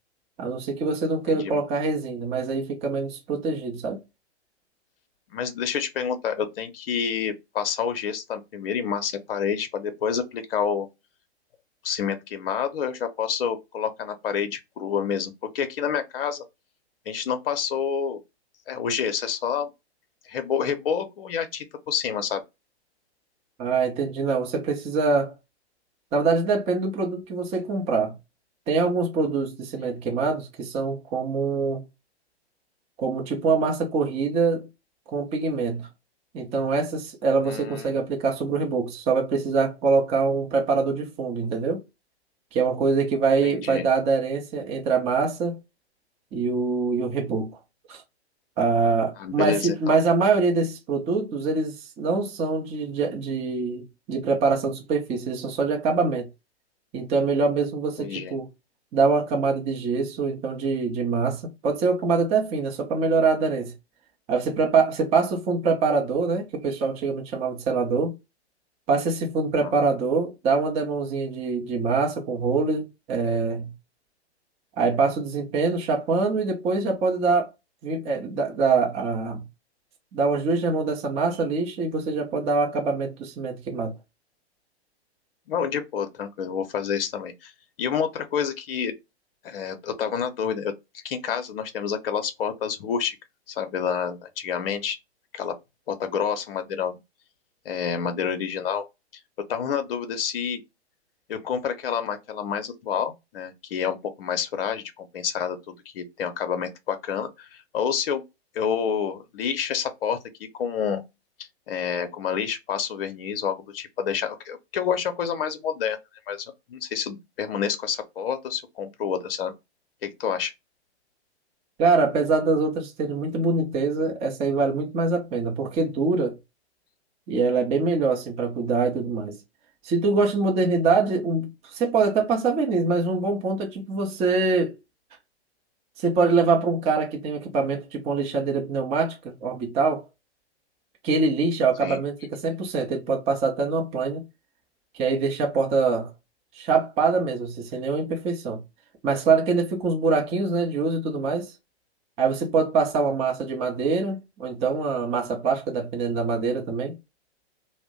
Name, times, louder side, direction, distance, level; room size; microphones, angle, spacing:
voice 1, 0.4-4.0 23.6-25.3 26.1-28.2 28.7-31.8 33.0-34.7 35.1-35.9 36.3-41.8 42.5-45.6 46.3-47.6 47.9-48.0 48.6-56.3 56.9-58.5 58.9-63.7 64.3-68.1 68.9-73.7 74.8-77.5 77.8-79.4 80.1-83.9 121.8-126.4 127.3-129.4 129.8-134.8 136.0-140.1 141.0-142.1 142.4-144.2 144.9-146.1 146.5-148.6 149.0-151.5 152.2-157.0, right 4 dB, 20° right, 0.6 m, -24 dB
voice 2, 1.3-1.6 5.3-10.9 11.8-16.4 17.1-18.2 18.7-19.7 20.2-22.4 37.4-38.0 43.4-43.8 49.2-50.0 58.0-58.3 69.6-69.7 85.5-87.5 87.8-88.9 89.4-93.2 93.5-95.0 95.3-95.6 95.9-97.0 97.6-98.8 99.5-100.6 101.3-108.2 108.5-111.0 111.4-116.0 116.3-119.5 120.0-120.5 141.8-142.0, left 7 dB, 55° left, 0.7 m, -28 dB
2.5 x 2.1 x 3.6 m
figure-of-eight pair, 120°, 33 cm